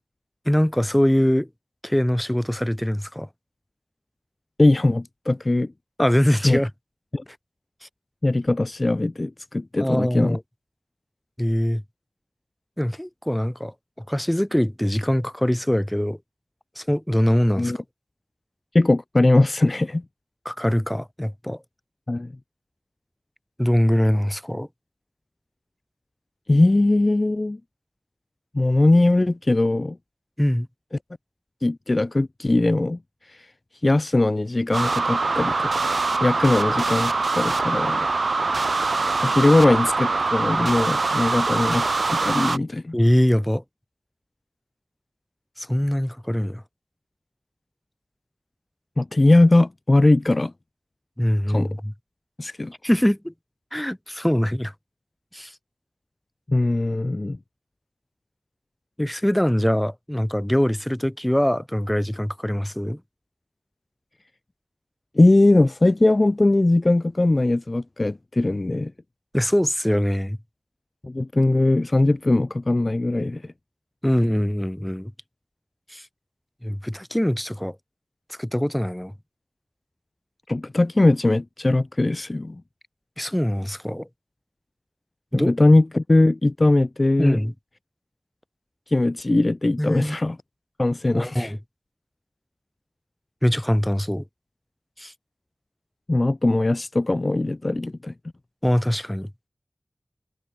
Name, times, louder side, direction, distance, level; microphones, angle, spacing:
voice 1, 0.5-1.5 1.8-3.3 6.0-6.7 9.8-10.4 11.4-11.8 12.8-16.2 16.8-17.8 20.5-21.6 23.6-24.7 30.4-30.7 42.9-43.6 45.6-46.6 51.2-51.9 52.8-53.3 53.7-54.7 55.3-55.5 59.0-63.0 69.3-70.4 74.0-75.1 75.9-76.1 76.6-77.8 78.3-79.1 83.2-84.1 85.3-85.5 87.2-87.5 89.8-90.2 91.1-91.6 93.4-94.2 95.0-95.1 98.6-99.3, equal, 10° left, 7.0 m, -23 dB
voice 2, 4.6-5.7 6.4-6.6 7.1-7.2 8.2-10.4 17.6-17.8 18.7-20.0 22.1-22.3 26.5-27.6 28.5-30.0 31.6-33.0 33.3-33.5 33.8-35.7 36.2-38.1 38.7-43.0 49.0-50.5 51.5-51.8 52.4-52.7 56.5-57.4 65.1-68.9 71.0-73.5 80.5-82.6 85.3-87.4 88.9-90.4 90.8-91.5 96.1-98.1, left 2 dB, 45° left, 2.3 m, -20 dB
sound 1, 34.7-42.6, right 3 dB, 75° right, 1.1 m, -23 dB
wide cardioid pair, 50°, 0 cm